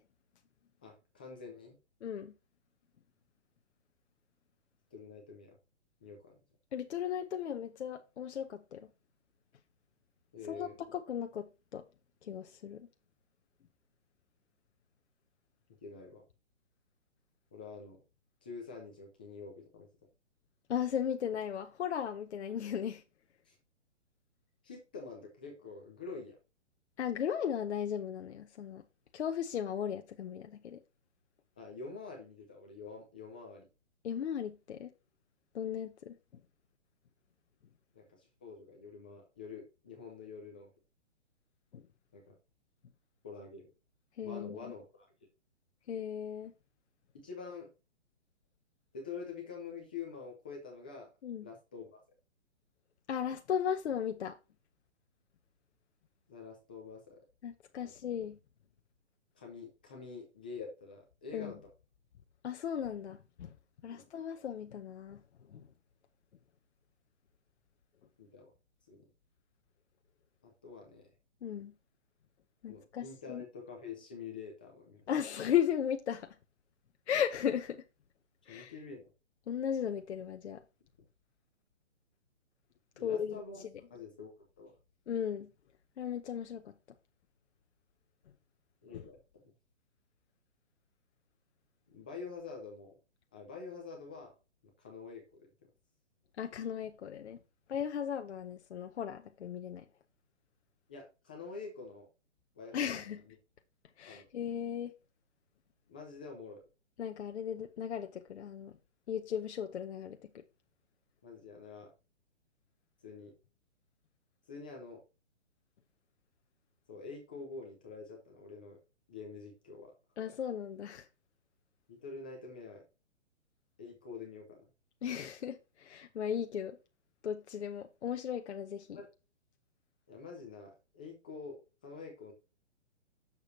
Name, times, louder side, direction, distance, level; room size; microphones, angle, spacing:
voice 1, 0.8-1.8 4.9-5.6 6.0-6.4 10.3-10.8 15.8-16.2 17.5-18.0 18.4-19.9 23.5-23.6 24.6-26.4 31.6-33.7 37.9-40.7 42.1-42.3 43.2-43.7 44.2-45.1 47.1-47.7 48.9-51.1 51.4-52.0 56.3-57.2 57.8-57.9 59.3-61.6 63.9-64.0 68.2-68.5 68.9-69.1 70.4-71.1 72.7-75.0 78.5-79.1 83.0-84.7 88.8-89.4 91.9-92.9 93.3-94.3 94.8-95.5 100.9-102.1 102.6-103.1 104.1-104.3 105.9-106.6 111.2-111.9 113.0-113.3 114.5-115.0 116.9-118.8 119.1-119.9 121.9-122.8 123.8-124.7 128.9-129.1 130.1-132.3, left 4 dB, 10° left, 0.4 m, -47 dB
voice 2, 2.0-2.3 6.7-8.9 10.5-11.8 12.2-12.9 20.7-23.0 27.0-28.8 29.1-30.8 34.0-34.9 35.5-36.2 41.7-41.8 44.2-44.7 45.9-46.5 51.2-51.5 53.1-54.4 57.4-58.4 61.3-61.5 62.4-63.5 63.8-65.2 65.5-65.7 71.4-71.7 72.6-73.4 75.1-76.3 77.1-77.8 78.5-78.7 79.5-80.6 83.0-83.4 85.1-85.5 86.0-86.7 96.4-97.4 97.7-99.8 102.7-103.2 104.0-104.9 107.0-108.7 109.1-110.4 120.2-121.1 125.0-126.8 127.2-129.0, left 9 dB, 65° left, 0.8 m, -36 dB
7.8 x 6.9 x 2.7 m
hypercardioid pair, 155°, 36 cm